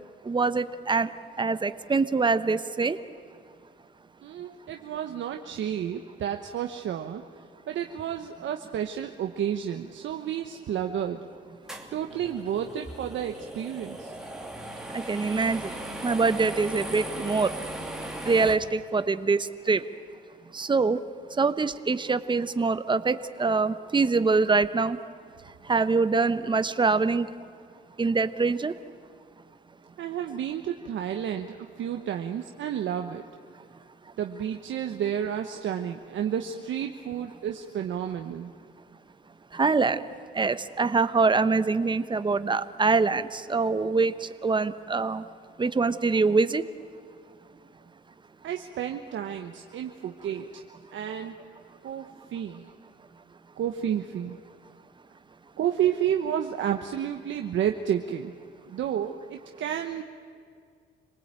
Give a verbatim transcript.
Was it an, as expensive as they say? Mm, it was not cheap, that's for sure, but it was a special occasion, so we spluggled. Totally worth it for the experience. I can imagine. My budget is a bit more realistic for the, this trip. So, Southeast Asia feels more uh, fex- uh, feasible right now. Have you done much traveling in that region? I have been to Thailand a few times and love it. The beaches there are stunning and the street food is phenomenal. Thailand. Yes, I have heard amazing things about the islands. So, which one? Uh, which ones did you visit? I spent times in Phuket and Koh Phi. Koh Phi Phi. Koh Phi Phi was absolutely breathtaking, though it can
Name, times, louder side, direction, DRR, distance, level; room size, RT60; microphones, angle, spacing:
voice 1, 0.2-1.1 1.4-3.0 14.9-15.7 16.0-17.5 18.3-19.4 19.7-19.8 20.5-21.0 21.4-25.0 25.7-27.3 28.0-28.7 39.5-40.0 40.3-45.2 45.6-46.6, right 4 dB, 25° right, 12 dB, 1.1 m, -24 dB
voice 2, 4.2-7.2 7.7-11.3 11.9-14.1 30.0-33.2 34.2-38.5 48.4-51.3 51.8-52.7 53.6-54.4 55.6-58.3 58.7-60.0, right 9 dB, 70° right, 5 dB, 1.2 m, -31 dB
sound 1, 11.7-18.5, right 1 dB, 5° right, 3.0 m, -38 dB
27.0 x 19.0 x 9.0 m, 2.2 s
cardioid pair, 90°, 20 cm